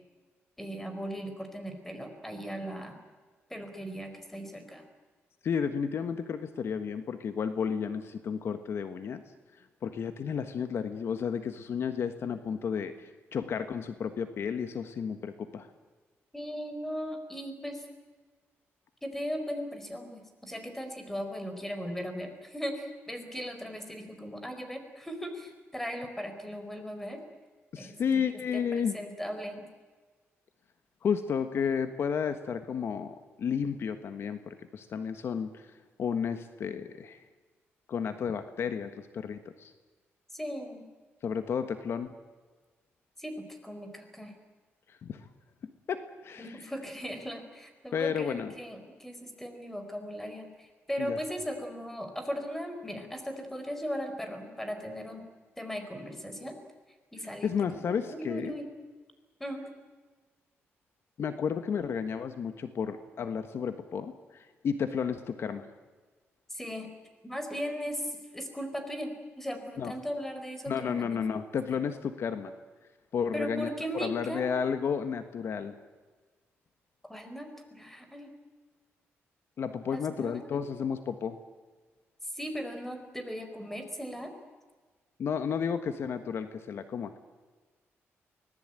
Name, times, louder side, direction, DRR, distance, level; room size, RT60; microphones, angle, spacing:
voice 1, 0.6-3.0 3.5-4.9 16.3-17.9 19.0-27.2 27.8-29.7 40.3-40.9 43.2-44.3 46.4-55.2 55.6-56.6 57.1-58.7 59.4-59.7 66.5-66.9 67.2-71.2 71.7-71.8 73.3-74.6 77.0-78.3 79.9-80.7 82.2-84.3, equal, 5° left, 7 dB, 4.6 m, -38 dB
voice 2, 5.4-9.2 9.8-15.7 27.7-28.9 31.0-35.7 36.0-37.2 37.9-39.7 41.2-42.1 44.9-45.3 45.6-46.6 47.9-48.5 51.0-51.2 57.4-58.5 61.2-65.6 69.8-69.9 70.7-72.5 73.1-75.8 79.6-81.4 85.2-87.2, left 7 dB, 60° left, 9 dB, 1.4 m, -32 dB
24.5 x 19.0 x 9.1 m, 1.4 s
cardioid pair, 110°, 5 cm